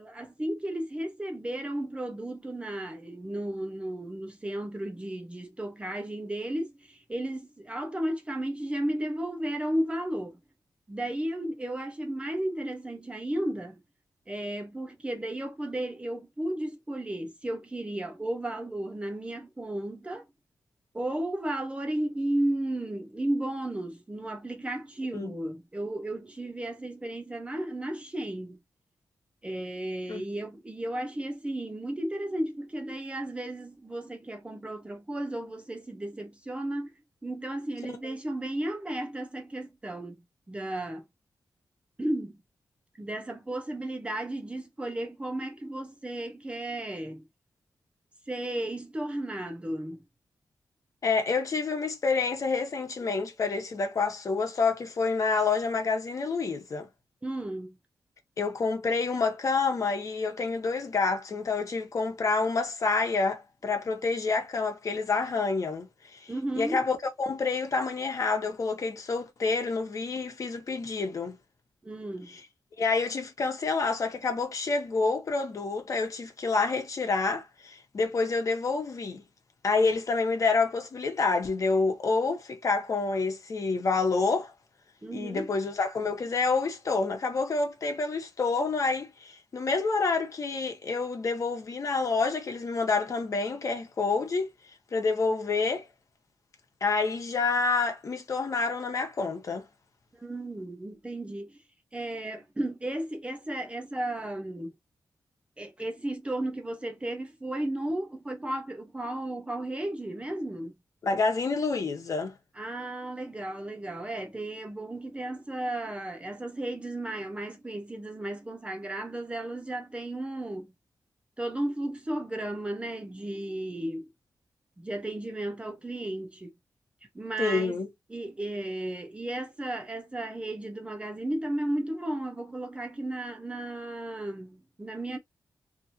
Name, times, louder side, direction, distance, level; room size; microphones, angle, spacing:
voice 1, 0.0-10.4 10.9-13.8 14.3-20.2 20.9-28.6 29.4-36.9 37.2-40.2 40.5-41.0 42.0-42.4 43.0-47.2 48.3-50.0 57.2-57.8 66.3-66.8 71.8-72.4 85.0-85.5 100.1-101.5 101.9-104.7 105.6-110.7 112.6-120.7 121.4-124.1 124.8-126.5 127.1-127.8 128.1-135.2, right 1 dB, 15° right, 0.8 m, -34 dB
voice 2, 51.0-56.9 58.4-66.3 66.6-71.4 72.8-79.2 79.6-84.5 85.1-94.5 94.9-95.9 96.8-99.6 111.0-112.3 127.4-127.9, left 4 dB, 50° left, 1.1 m, -28 dB
3.1 x 2.6 x 2.8 m
wide cardioid pair, 120°, 7 cm